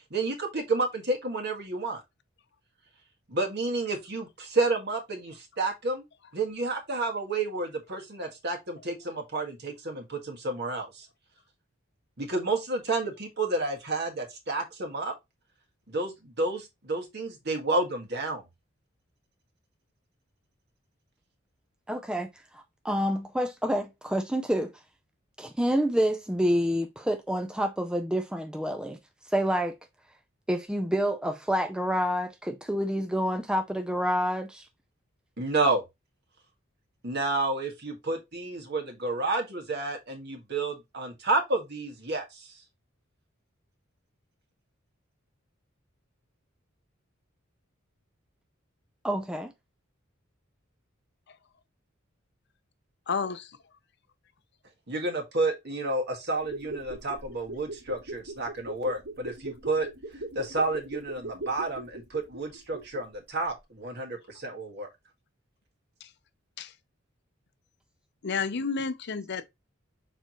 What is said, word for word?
then you can pick them up and take them whenever you want. But meaning if you set them up and you stack them, then you have to have a way where the person that stacked them takes them apart and takes them and puts them somewhere else. Because most of the time, the people that I've had that stacks them up, those those those things, they weld them down. Okay. Um. Question. Okay. Question two. Can this be put on top of a different dwelling? Say, like, if you built a flat garage, could two of these go on top of the garage? No. Now, if you put these where the garage was at and you build on top of these, yes. Okay. Oh, You're going to put, you know, a solid unit on top of a wood structure, it's not going to work. But if you put the solid unit on the bottom and put wood structure on the top, one hundred percent will work. now you mentioned that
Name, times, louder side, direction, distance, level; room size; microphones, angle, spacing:
voice 1, 0.1-2.0 3.3-6.0 6.3-11.1 12.2-15.1 15.9-18.4 35.4-35.8 37.0-42.6 54.9-59.9 60.3-64.9, right 2 dB, 55° right, 1.8 m, -30 dB
voice 2, 21.9-22.3 22.5-24.7 25.4-29.0 29.2-29.8 30.5-34.7 49.0-49.5, equal, 5° right, 0.5 m, -28 dB
voice 3, 53.1-53.6 66.0-66.1 66.6-66.7 68.2-69.4, left 5 dB, 60° left, 0.7 m, -31 dB
sound 1, 56.3-63.2 63.5-63.6, right 2 dB, 85° right, 2.8 m, -40 dB
6.7 x 4.6 x 3.0 m
head